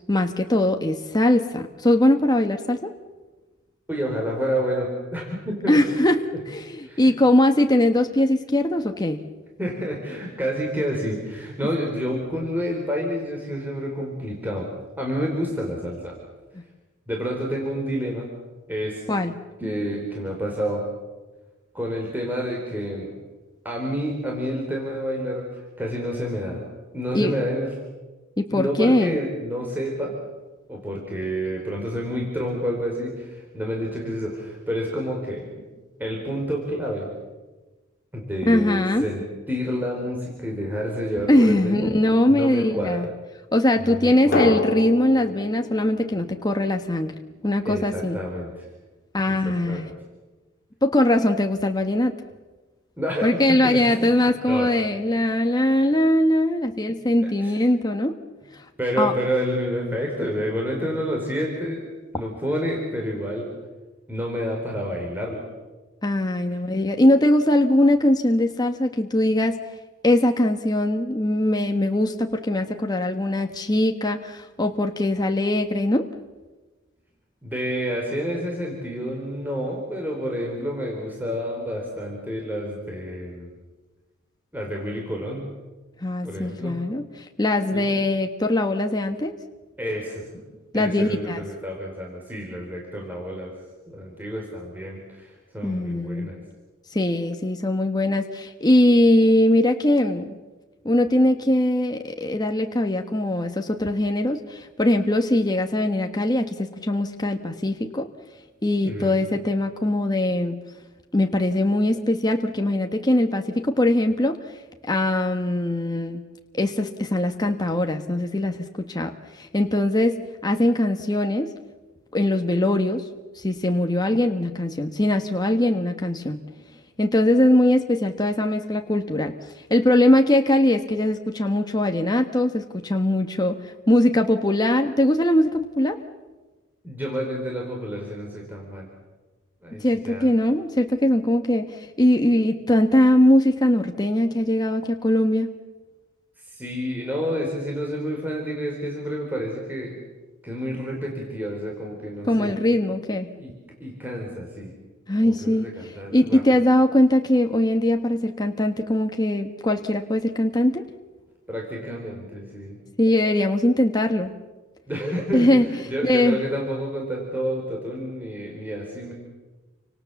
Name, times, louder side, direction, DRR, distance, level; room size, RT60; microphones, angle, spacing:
voice 1, 0.1-2.9 5.7-6.2 6.5-9.2 19.1-19.3 27.1-27.3 28.4-29.2 38.5-39.1 41.3-43.1 43.5-47.1 47.4-48.2 49.1-49.9 50.8-52.1 53.2-58.1 59.0-59.1 66.0-69.6 70.0-76.1 86.0-89.3 90.7-91.4 95.6-96.3 96.9-100.4 100.8-108.1 108.6-110.5 111.1-114.4 114.9-116.2 116.6-121.5 122.1-123.0 123.3-126.4 127.0-136.0 139.7-145.5 152.2-153.3 155.1-160.8 163.0-164.3 165.3-165.7 166.0-166.4, left 1 dB, 20° left, 4 dB, 1.3 m, -21 dB
voice 2, 3.9-6.1 6.8-7.1 9.6-14.7 15.0-16.1 17.1-18.3 18.7-19.1 19.6-20.8 21.7-23.1 23.6-26.6 26.9-27.7 28.5-30.1 30.7-35.5 36.0-37.1 38.1-41.9 42.2-43.1 43.7-44.6 47.6-48.7 49.3-49.9 53.0-54.7 57.4-57.6 58.8-61.9 62.1-63.5 64.1-65.4 77.4-83.5 84.5-85.5 86.2-86.8 87.7-87.9 89.8-90.3 90.7-93.5 93.9-96.4 108.8-109.3 136.8-138.9 139.6-140.3 146.5-150.0 150.4-152.5 153.4-153.5 153.8-154.7 155.2-156.6 161.5-162.8 164.9-165.5 165.9-169.1, equal, 10° right, -1 dB, 4.7 m, -29 dB
Drum, 44.3-47.0, left 2 dB, 45° left, 2.3 m, -28 dB
30.0 x 26.0 x 7.2 m, 1.2 s
head